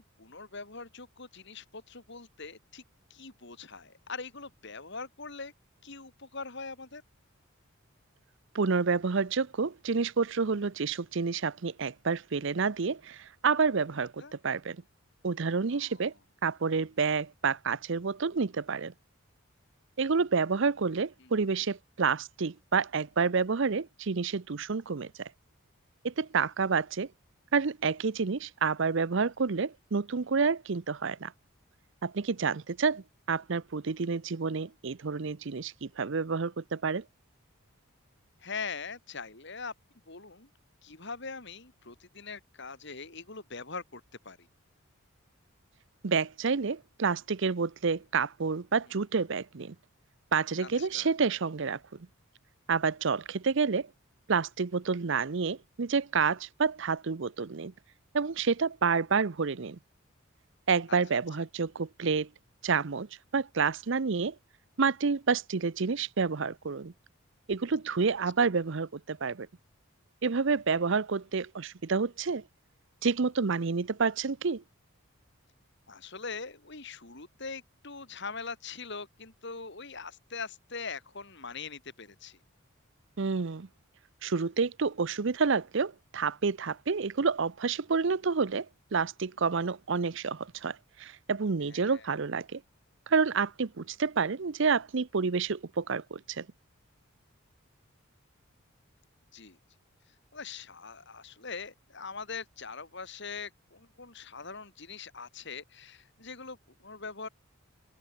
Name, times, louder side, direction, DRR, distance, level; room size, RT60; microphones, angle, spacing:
voice 1, 0.0-2.8 3.1-5.5 5.8-7.0 14.2-14.3 15.7-16.1 21.2-21.3 38.4-39.7 40.1-40.5 40.8-44.4 50.6-51.1 60.9-61.0 75.9-82.4 91.6-92.1 99.3-99.6 100.3-107.3, left 4 dB, 55° left, 3.3 m, -42 dB
voice 2, 8.5-14.8 15.2-16.1 16.4-18.9 20.0-25.3 26.0-27.1 27.5-31.3 32.0-37.0 46.0-49.7 50.3-51.8 52.7-53.9 54.3-57.7 58.1-59.8 60.7-62.3 62.6-63.1 63.3-64.3 64.8-66.9 67.5-69.5 70.2-72.4 73.0-74.6 83.2-83.7 84.2-88.7 88.9-92.6 93.1-96.4, right 5 dB, 60° right, 0.6 m, -29 dB
open air
head